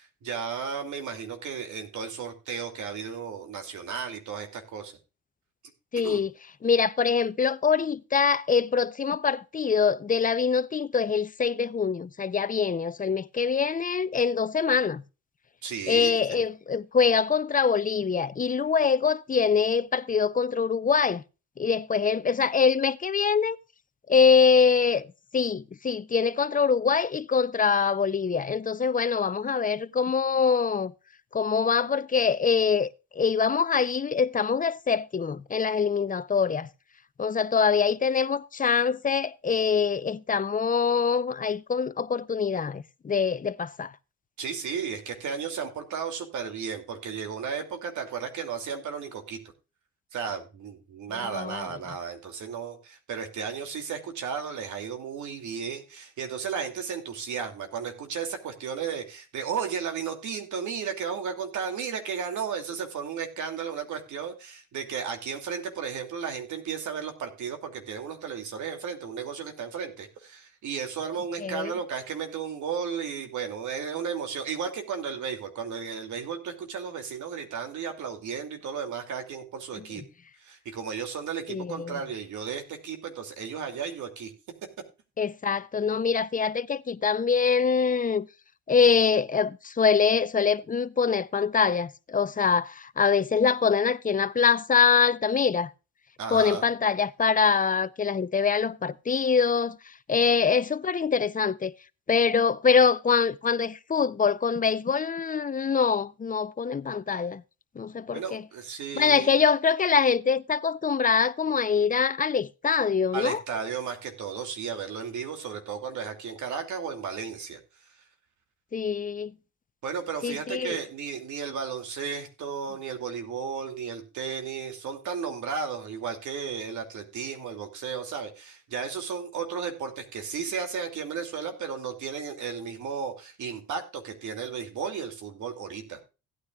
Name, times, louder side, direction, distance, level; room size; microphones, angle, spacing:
voice 1, 0.0-4.9 6.0-6.2 15.6-16.2 44.4-49.4 50.1-80.0 80.4-84.3 96.2-96.6 108.1-109.4 113.1-117.6 119.8-136.0, right 6 dB, 75° right, 2.8 m, -34 dB
voice 2, 5.9-6.3 6.6-15.0 15.9-21.2 21.6-23.6 24.1-25.1 25.3-30.9 31.3-36.7 37.2-43.9 51.3-51.7 71.4-71.7 79.8-79.9 81.5-82.0 85.2-88.3 88.7-95.7 96.3-101.7 102.1-107.4 107.8-108.4 108.9-113.4 118.7-119.3 120.2-120.8, left 6 dB, 25° left, 0.7 m, -24 dB
16.0 x 9.5 x 2.4 m
cardioid pair, 90°, 30 cm